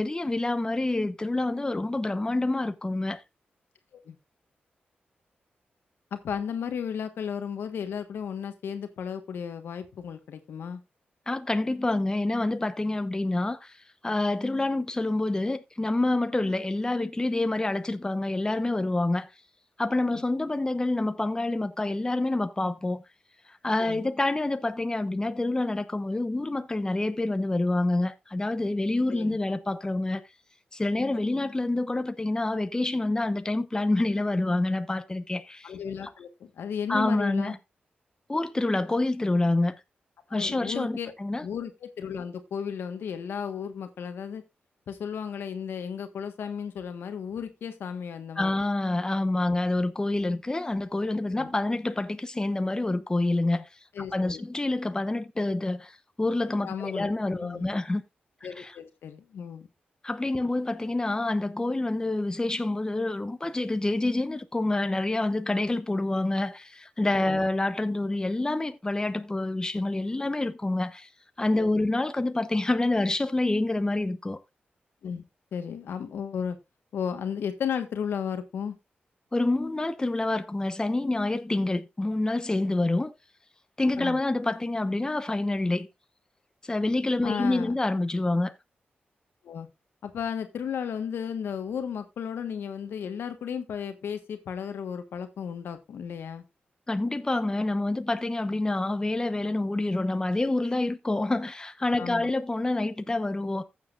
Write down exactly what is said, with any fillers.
பெரிய விழா மாரி திருவிழா வந்து ரொம்ப பிரம்மாண்டமா இருக்குங்க. அப்ப அந்த மாரி விழாக்கள் வரும்போது எல்லார் கூடயும் ஒண்ணா சேர்ந்து பழகக்கூடிய வாய்ப்பு உங்களுக்கு கிடைக்குமா? ஆ கண்டிப்பாங்க. ஏன்னா வந்து பார்த்தீங்க அப்டின்னா, ஆ திருவிழான்னு சொல்லும்போது, நம்ம மட்டும் இல்ல. எல்லா வீட்லயும் இதே மாரி அழைச்சிருப்பாங்க. எல்லாருமே வருவாங்க. அப்ப நம்ம சொந்த பந்தங்கள், நம்ம பங்காளி, மக்கா எல்லாருமே நம்ம பார்ப்போம். ஆ ம். இத தாண்டி வந்து பார்த்தீங்க அப்டின்னா, திருவிழா நடக்கும்போது ஊர் மக்கள் நெறைய பேர் வந்து வருவாங்கங்க. அதாவது ம். வெளியூர்லேருந்து வேல பார்க்குறவங்க, சில நேரம் வெளிநாட்டுலருந்து கூட பார்த்தீங்கன்னா, வெக்கேஷன் வந்து அந்த டைம் பிளான் பண்ணிலாம் வருவாங்க. நான் பார்த்துருக்கேன். அந்த விழாக்களுக்கு. அது என்ன மாரி ஆமாங்க. விழா? ஊர் திருவிழா, கோயில் திருவிழாங்க. அதாவது வருஷம் வருஷம் வந்து ஊருக்கே பார்த்தீங்கன்னா ஊருக்கே திருவிழா. அந்த கோவில்ல வந்து எல்லா ஊர் மக்கள் அதாவது இப்ப சொல்லுவாங்கல்ல, இந்த எங்க குலசாமின்னு சொல்ற மாரி ஊருக்கே சாமி அந்த ஆ மாரி. ஆமாங்க. அது ஒரு கோயில் இருக்கு. அந்த கோயில் வந்து சரி. பார்த்தீங்கன்னா, பதினெட்டு பட்டிக்கு சேர்ந்த மாரி ஒரு கோயிலுங்க. சரி, அப்ப அந்த சரி. சுற்றி இருக்க பதினெட்டு த ஊர்ல இருக்க மக்கள் கிராமங்களும். எல்லாருமே ம். வருவாங்க. சரி, சரி, சரி. ம். அப்படிங்கும்போது பார்த்தீங்கன்னா, அந்த கோயில் வந்து விசேஷம்போது ரொம்ப ஜெக ஜே ஜே ஜேன்னு இருக்குங்க. நெறையா வந்து கடைகள் போடுவாங்க. அந்த ம். லாட்டந்தூரி எல்லாமே விளையாட்டு பொ விஷயங்கள் எல்லாமே இருக்குங்க. அந்த சரி. ஒரு நாளுக்கு வந்து பார்த்தீங்க அப்படின்னா, அந்த வருஷம் ஃபுல்லா ஏங்குற மாரி இருக்கும். ம். சரி. அம் ஒரு ஓ அந்த எத்தன நாள் திருவிழாவா இருக்கும்? ஒரு மூணு நாள் திருவிழாவா இருக்குங்க. சனி, ஞாயிறு, திங்கள் மூணு நாள் சேர்ந்து வரும். ஆ. திங்கட்கிழமை தான் வந்து பார்த்தீங்க அப்டின்னா, ஃபைனல் டே. ச வெள்ளிக்கிழமை ஈவ்னிங் ஆ. வந்து ஆரம்பிச்சுருவாங்க. ஓ! அப்ப அந்த திருவிழால வந்து இந்த ஊர் மக்களோட நீங்க வந்து எல்லார் கூடயும் பே பேசி பழகுற ஒரு பழக்கம் உண்டாக்கும் இல்லையா? கண்டிப்பாங்க. நம்ம வந்து பார்த்தீங்க அப்டின்னா, வேல வேலைன்னு ஓடிர்றோம். நம்ம அதே ஊர்ல தான் இருக்கோம். ஆனா ஆமா. காலையில போனா நைட்டு தான் வருவோம்.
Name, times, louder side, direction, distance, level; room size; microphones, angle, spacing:
voice 1, 0.0-3.2 11.3-13.7 14.0-19.3 19.8-23.0 23.5-30.2 30.7-35.7 36.9-37.6 38.3-39.7 40.3-41.4 48.4-53.7 54.1-58.0 58.4-58.8 60.0-71.1 71.4-74.4 79.3-83.1 83.8-85.9 86.6-88.5 96.9-103.6, left 2 dB, 20° left, 0.8 m, -27 dB
voice 2, 6.1-10.8 20.1-20.2 23.8-24.1 29.1-29.4 35.6-37.5 40.3-41.1 41.4-44.4 44.9-48.5 51.3-51.5 53.9-54.4 56.6-57.1 57.4-57.7 58.4-59.7 67.2-67.4 71.6-71.9 75.0-75.2 75.5-76.6 76.9-78.8 84.0-84.2 87.2-87.8 89.4-89.7 90.0-96.4 102.0-102.3, left 7 dB, 90° left, 1.2 m, -34 dB
15.0 x 7.3 x 2.4 m
cardioid pair, 75°, 4 cm